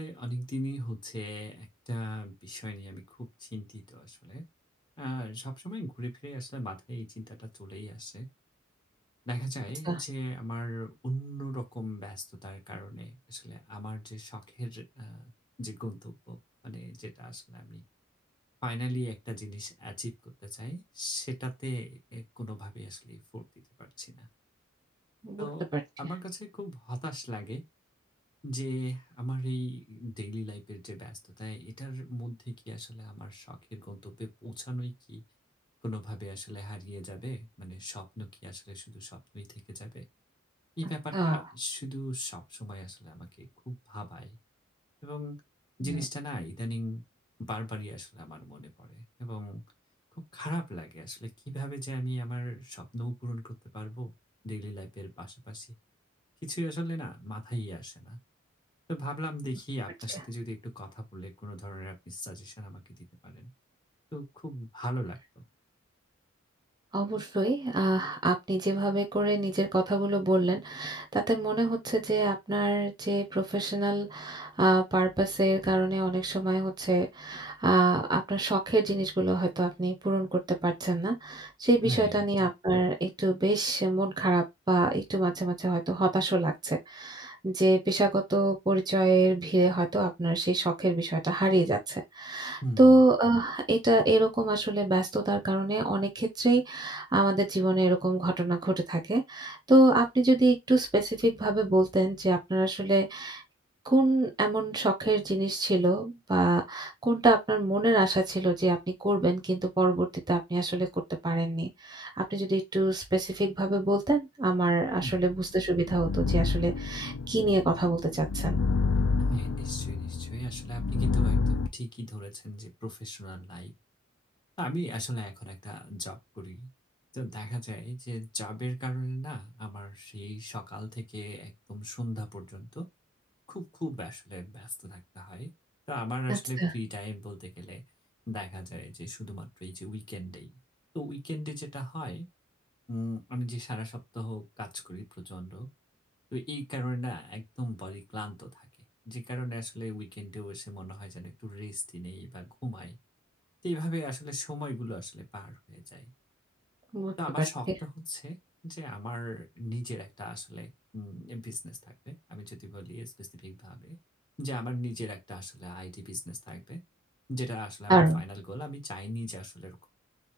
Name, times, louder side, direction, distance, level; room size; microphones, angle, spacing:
voice 1, 0.0-4.5 5.0-8.3 9.3-15.3 15.6-17.8 18.6-23.4 23.8-24.3 25.4-25.7 26.0-27.6 28.4-35.2 35.8-40.0 40.8-44.4 45.0-45.4 45.8-47.0 47.4-49.6 50.3-54.1 54.4-55.7 56.4-58.2 58.9-63.5 64.1-65.4 81.8-82.2 92.6-93.0 115.0-115.2 119.2-123.7 124.6-126.7 127.1-132.9 133.5-135.5 135.9-137.8 138.3-140.5 140.9-142.2 142.9-145.7 146.3-148.7 149.1-153.0 153.6-156.1 157.2-158.4 158.6-164.0 164.4-166.8 167.3-169.9, equal, 20° left, 1.0 m, -38 dB
voice 2, 25.2-25.8 41.1-41.4 45.8-46.0 66.9-103.4 103.9-110.9 111.2-118.6 136.3-136.7 156.9-157.4 167.9-168.2, right 2 dB, 20° right, 0.6 m, -26 dB
sound 1, 115.2-121.7, left 4 dB, 90° left, 0.5 m, -29 dB
3.9 x 3.6 x 3.0 m
head